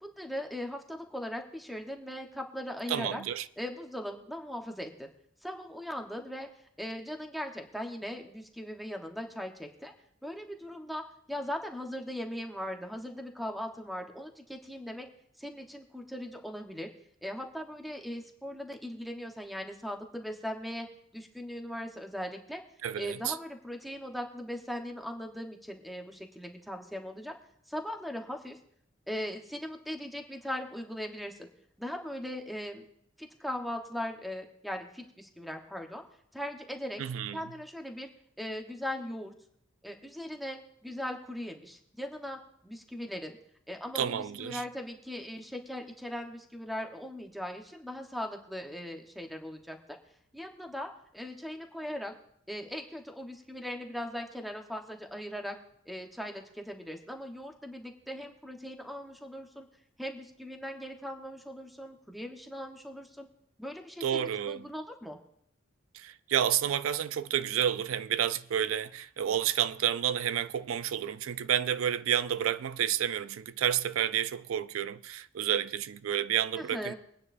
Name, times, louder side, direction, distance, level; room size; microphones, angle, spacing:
voice 1, 0.0-3.2 3.6-5.1 5.4-6.5 6.8-9.9 10.2-15.1 15.4-16.9 17.2-20.9 21.1-22.6 23.0-27.3 27.7-28.6 29.1-31.5 31.8-32.9 33.2-36.0 36.3-37.0 37.3-38.1 38.4-39.3 39.8-43.4 43.7-49.8 50.3-52.1 52.5-55.6 55.9-59.7 60.0-63.3 63.6-65.2 76.6-76.9, equal, ahead, 1.1 m, -39 dB
voice 2, 2.9-3.4 22.8-23.4 37.0-37.4 43.9-44.6 64.0-64.6 65.9-76.9, right 9 dB, 85° right, 0.4 m, -30 dB
22.5 x 9.6 x 2.6 m
head